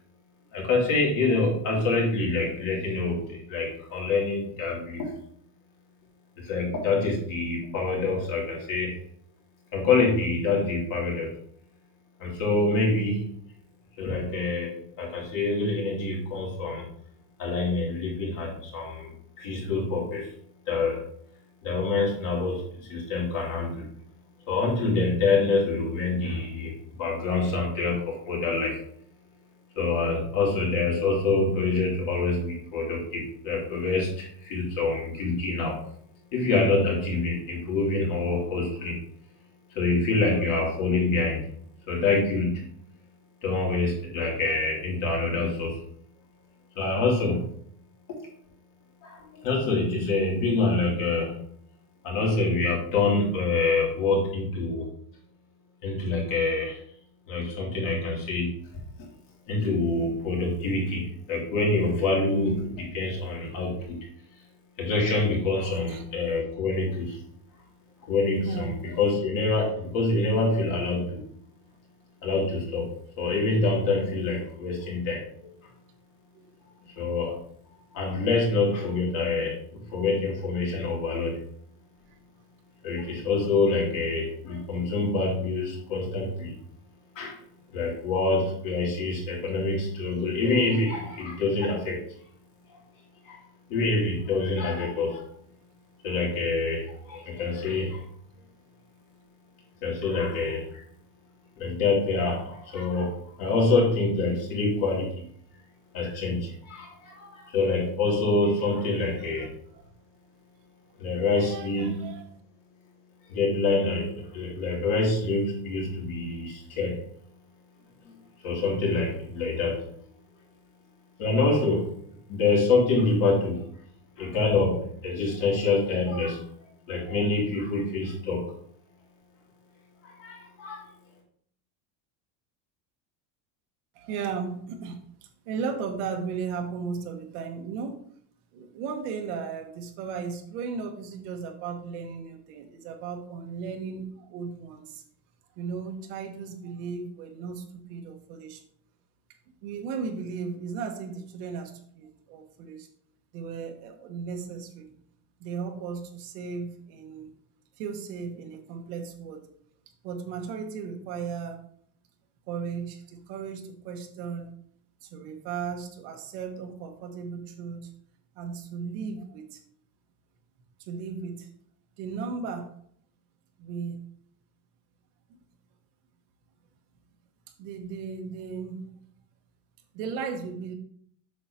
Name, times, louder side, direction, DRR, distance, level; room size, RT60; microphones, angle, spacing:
voice 1, 0.5-5.1 6.4-9.0 9.7-11.4 12.2-13.2 14.0-16.9 17.4-20.3 20.7-21.0 21.6-23.9 24.5-28.8 29.8-35.8 36.3-39.0 39.7-41.5 41.9-42.7 43.4-45.8 46.8-47.4 49.0-51.4 52.0-54.8 55.8-56.8 57.3-58.5 59.5-64.0 64.8-67.2 68.1-71.2 72.2-75.5 77.0-77.4 77.9-81.4 82.8-86.5 87.1-87.4 87.7-92.0 93.2-93.4 93.7-95.2 96.0-98.0 99.8-100.8 101.6-103.1 103.4-105.2 105.9-109.5 111.0-112.1 113.3-117.0 118.4-119.8 121.2-121.9 122.3-123.6 124.2-126.5 126.9-128.4 130.0-130.9, left 3 dB, 45° left, -3 dB, 2.8 m, -26 dB
voice 2, 65.7-66.0 68.4-69.0 76.3-76.5 97.8-98.0 109.0-109.8 111.4-112.2 133.9-138.0 138.5-145.0 145.6-148.6 149.6-152.9 153.3-154.9 155.4-157.3 157.8-159.4 160.0-161.6 162.5-164.5 165.0-167.9 168.3-169.6 170.8-171.5 172.0-172.7 173.6-174.0 177.6-179.0 179.9-180.7, right 5 dB, 90° right, 4 dB, 1.5 m, -36 dB
8.0 x 6.6 x 2.8 m, 0.63 s
cardioid pair, 175°, 44 cm